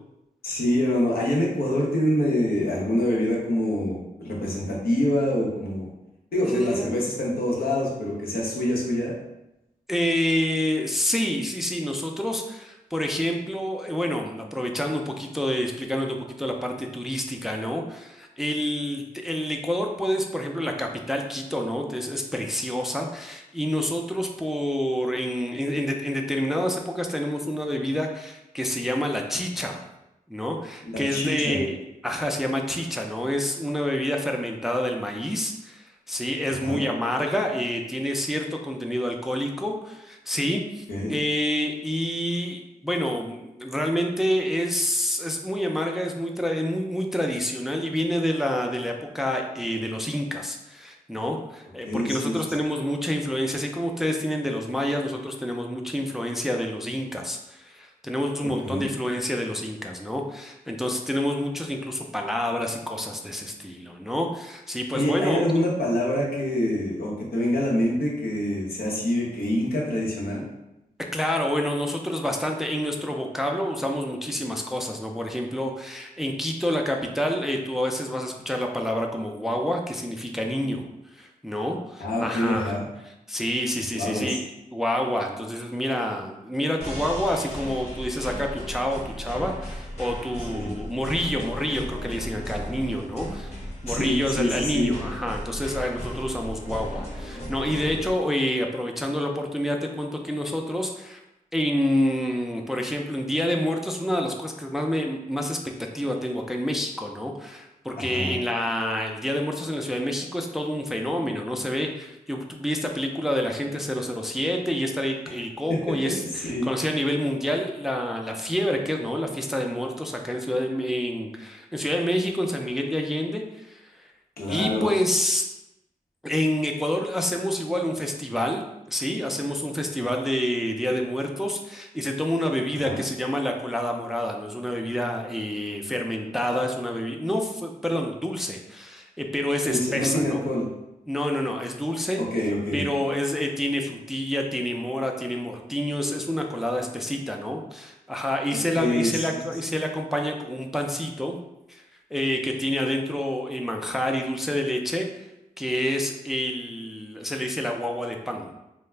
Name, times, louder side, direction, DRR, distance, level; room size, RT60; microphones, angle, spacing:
voice 1, 0.4-5.9 6.3-9.1 30.8-31.6 36.6-36.9 40.9-41.1 51.8-52.3 58.6-58.9 64.9-70.5 82.0-82.9 83.9-84.4 90.5-90.7 93.9-94.9 108.0-108.3 115.7-115.8 116.0-116.1 116.4-116.7 124.4-124.9 132.8-133.0 139.7-140.7 142.1-142.8 148.5-149.3, left 1 dB, 80° left, -3 dB, 0.7 m, -26 dB
voice 2, 6.4-7.0 9.9-29.8 30.3-31.8 32.0-65.4 71.1-80.8 81.1-82.7 83.3-101.2 101.5-105.6 105.9-123.8 124.5-125.5 126.2-140.4 141.1-142.2 142.7-151.4 151.7-151.8 152.1-155.1 155.6-158.5, equal, ahead, 2 dB, 0.3 m, -28 dB
sound 1, 86.8-98.1, equal, 45° left, 0.9 m, -35 dB
2.3 x 2.0 x 3.2 m, 0.91 s
cardioid pair, 50°, 15 cm